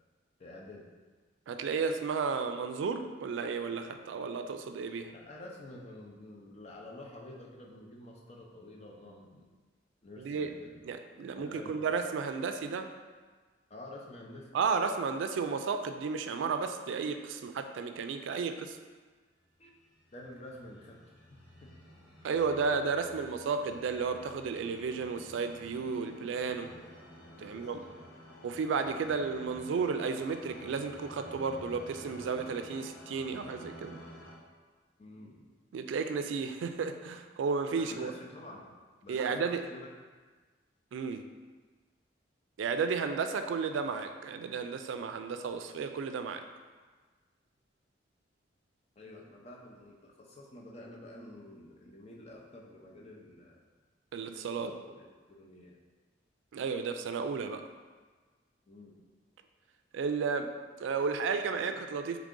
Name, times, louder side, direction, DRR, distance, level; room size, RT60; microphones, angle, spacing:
voice 1, 0.4-0.9 5.1-9.5 10.0-10.8 11.3-11.8 13.7-14.5 19.6-19.7 20.1-21.0 21.6-21.7 27.3-27.9 35.0-35.5 37.8-38.7 39.0-39.9 49.0-53.6 54.4-55.7 58.7-59.0, left 1 dB, 35° left, -1 dB, 0.5 m, -49 dB
voice 2, 1.5-5.1 10.2-10.5 10.8-12.9 14.5-18.8 22.2-26.7 27.4-27.8 28.4-34.0 35.7-38.1 39.1-39.6 40.9-41.2 42.6-46.4 54.1-54.7 56.5-57.6 59.9-60.5 60.8-62.2, right 5 dB, 80° right, 7 dB, 0.3 m, -33 dB
sound 1, 20.0-34.3, equal, 85° left, 1.5 m, -51 dB
3.7 x 3.3 x 3.7 m, 1.4 s
head